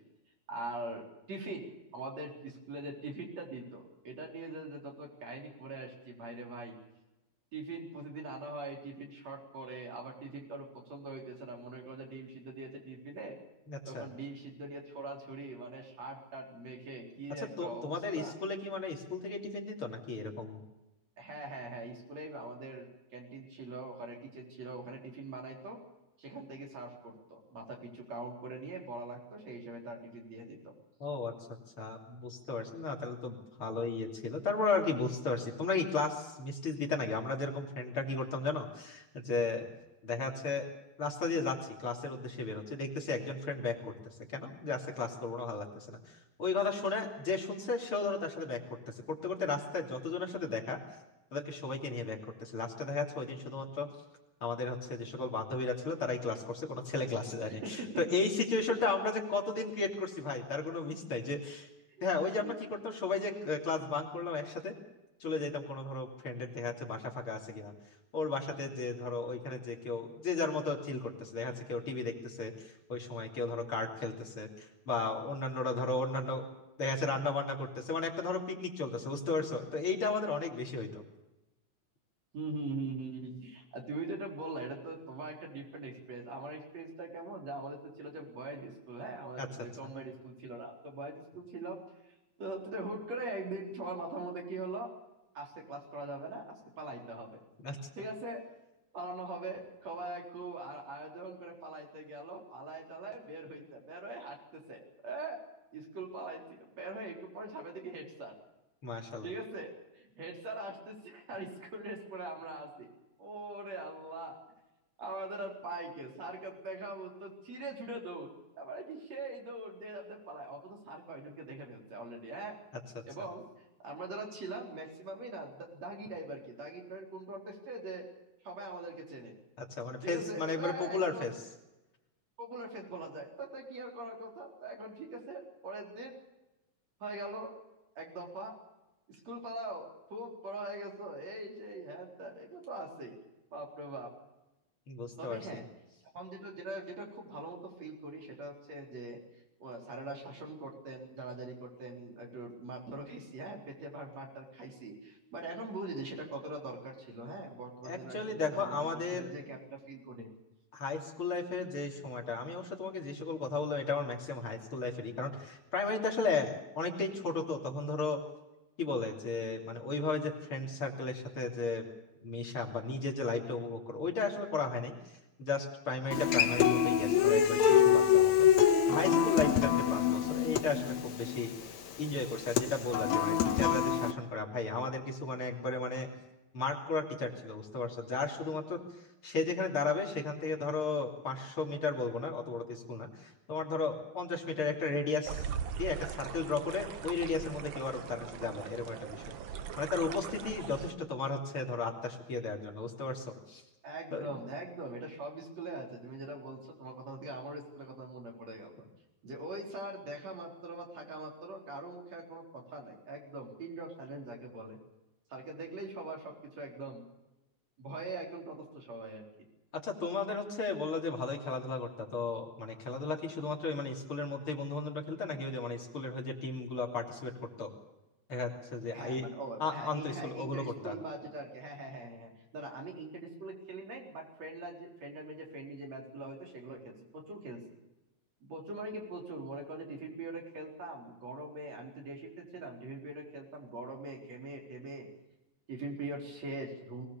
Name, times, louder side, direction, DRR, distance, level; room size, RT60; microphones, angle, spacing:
voice 1, 0.5-1.7 1.9-6.8 7.5-13.4 13.9-18.3 21.2-25.8 26.2-30.7 57.6-57.9 62.4-62.6 69.5-69.6 82.3-91.8 92.4-94.9 95.4-97.4 98.0-98.4 98.9-105.4 105.7-108.3 109.2-109.7 109.9-112.9 113.2-114.3 115.0-118.3 118.6-122.6 123.1-123.5 123.8-128.1 128.4-129.3 130.0-131.3 132.4-136.2 137.0-137.5 138.0-138.5 139.1-143.2 143.5-144.1 145.2-145.7 146.1-149.2 149.6-160.3 203.8-208.8 209.2-214.8 215.3-217.1 217.8-219.5 228.9-237.6 238.4-245.1 245.7-247.1, right 2 dB, 60° right, 1 dB, 5.4 m, -42 dB
voice 2, 13.7-14.1 17.6-20.6 31.0-31.3 31.8-39.7 40.0-40.7 41.0-43.9 44.3-48.6 48.9-50.8 51.3-53.9 54.4-61.7 62.0-64.7 65.2-67.7 68.1-76.5 76.8-81.0 89.4-89.5 97.6-97.8 108.8-109.3 129.8-131.3 144.9-145.6 157.8-159.3 160.7-168.2 168.8-171.8 172.2-175.0 175.4-178.5 178.9-181.5 182.0-186.1 186.5-188.8 189.2-195.5 195.8-199.2 199.8-203.6 204.1-204.3 219.8-227.3 227.6-227.7 228.3-229.3 229.6-230.9, left 4 dB, 45° left, 1 dB, 3.8 m, -34 dB
Human voice / Acoustic guitar, 176.1-184.1, left 9 dB, 75° left, 2.4 m, -26 dB
sound 1, 195.3-200.9, right 8 dB, 85° right, 1.0 m, -40 dB
23.0 x 18.5 x 7.0 m, 0.96 s
omnidirectional pair, 3.4 m